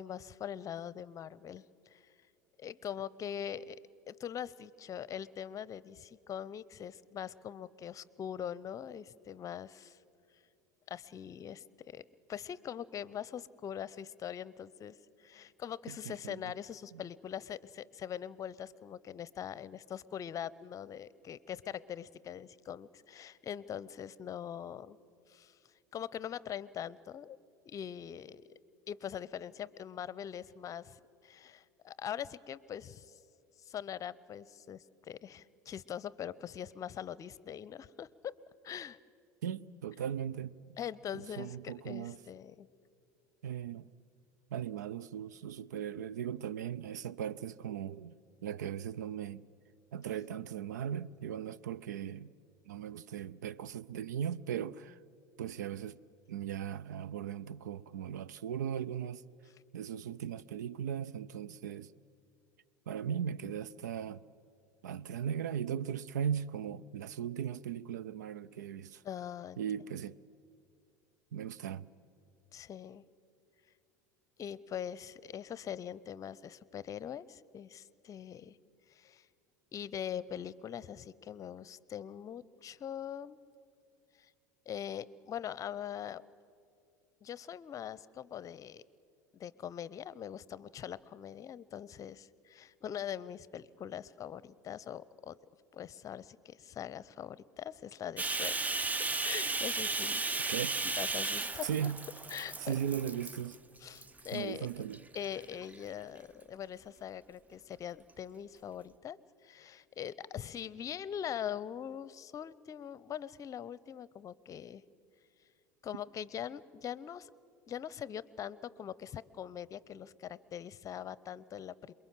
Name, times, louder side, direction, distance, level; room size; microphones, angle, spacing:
voice 1, 0.0-2.0 2.6-3.8 4.1-10.0 10.9-12.0 12.3-25.0 25.3-25.6 25.9-27.4 27.6-28.4 28.9-33.2 33.6-38.4 38.6-39.0 40.8-42.7 69.0-69.6 72.5-73.0 74.4-78.6 78.9-79.3 79.7-83.4 84.2-84.3 84.7-86.2 87.2-88.8 89.3-95.4 95.7-98.6 98.8-98.9 99.2-100.2 100.8-101.9 102.3-102.7 103.8-104.7 105.1-114.8 115.8-117.3 117.7-121.9, left 9 dB, 35° left, 0.7 m, -42 dB
voice 2, 15.9-16.5 16.9-17.0 39.4-40.8 41.1-42.2 43.4-43.9 44.5-48.2 48.4-49.4 49.9-52.3 52.7-55.0 55.4-56.0 56.3-59.2 59.7-61.9 62.9-64.2 64.8-69.0 69.6-70.2 71.3-71.9 100.5-100.8 101.6-102.0 102.6-103.6 104.3-105.0, right 9 dB, 75° right, 0.5 m, -38 dB
Bathtub (filling or washing), 98.2-103.6 104.0-104.4 104.9-105.7, right 3 dB, 15° right, 0.6 m, -35 dB
28.0 x 22.0 x 7.6 m
hypercardioid pair, 75°, 9 cm